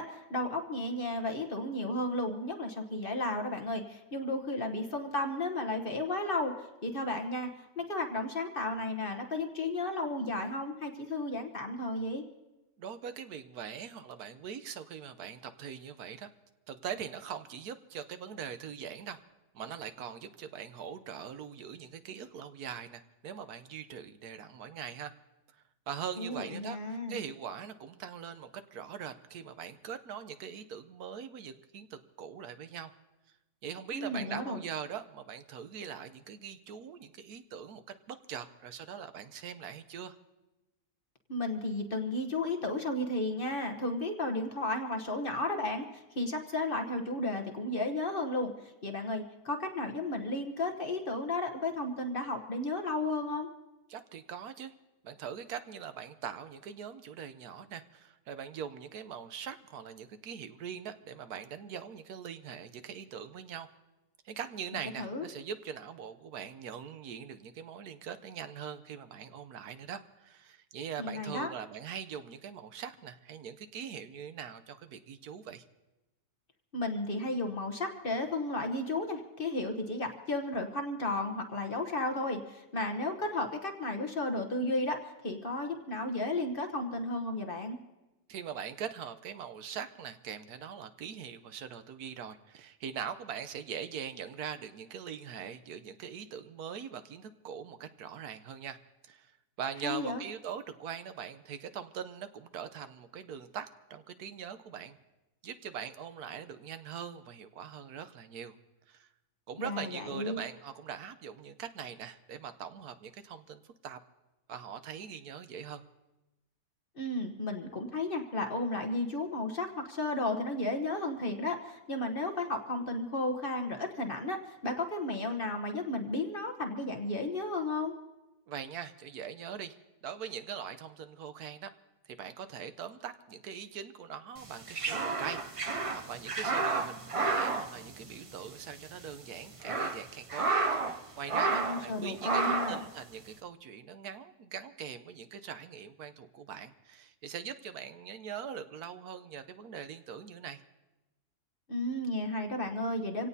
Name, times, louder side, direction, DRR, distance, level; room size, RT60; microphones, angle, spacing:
voice 1, 0.0-12.2 26.2-27.2 33.9-34.6 41.3-45.9 46.1-48.5 48.8-53.5 65.0-65.3 71.0-71.5 76.7-87.8 99.8-100.2 109.6-110.4 117.0-127.9 141.5-142.8 151.7-153.3, left 2 dB, 40° left, 4 dB, 1.1 m, -33 dB
voice 2, 12.8-16.3 16.7-19.2 19.5-25.1 25.5-32.9 33.6-40.1 53.9-54.7 55.0-63.7 64.2-75.6 88.3-98.8 99.0-99.3 99.6-105.0 105.4-108.5 108.9-109.1 109.5-114.0 114.5-115.8 128.5-129.7 130.0-131.7 132.0-140.4 140.8-150.6, right 8 dB, 75° right, 11 dB, 1.2 m, -42 dB
sound 1, 134.4-138.5 138.8-138.9 139.4-141.0 141.3-141.9 142.2-142.9, right 4 dB, 50° right, 0.4 m, -31 dB
26.0 x 17.0 x 2.7 m, 1.0 s
omnidirectional pair, 1.7 m